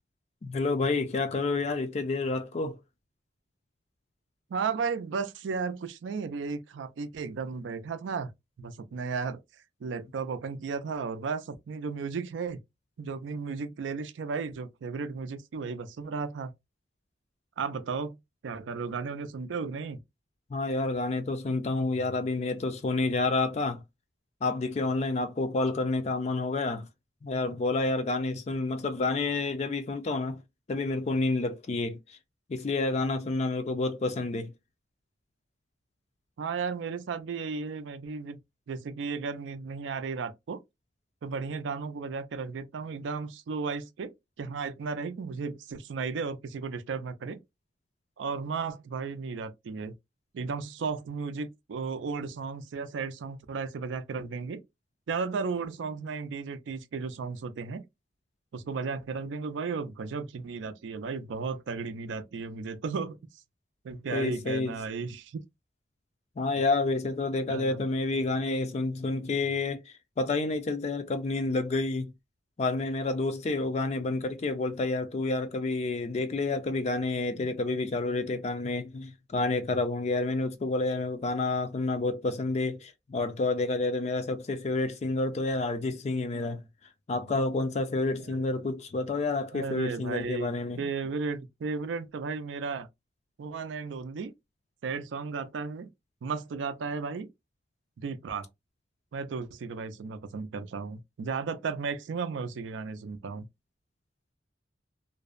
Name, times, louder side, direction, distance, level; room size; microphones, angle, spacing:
voice 1, 0.4-2.8 20.5-23.8 24.4-26.8 27.2-30.4 30.7-32.2 32.5-34.5 64.1-64.8 66.4-72.1 72.6-86.6 87.1-90.9, left 3 dB, 35° left, 0.3 m, -29 dB
voice 2, 4.5-8.3 8.6-9.4 9.8-12.6 13.0-16.5 17.6-18.1 18.4-20.0 36.4-38.4 38.7-40.6 41.2-47.4 48.2-49.9 50.3-54.6 55.1-57.8 58.5-63.2 63.8-65.4 67.5-67.8 88.2-88.4 89.5-92.9 93.4-94.3 94.8-95.9 96.2-97.3 98.0-98.5 99.1-103.5, right 5 dB, 80° right, 0.4 m, -34 dB
2.5 x 2.0 x 2.4 m
head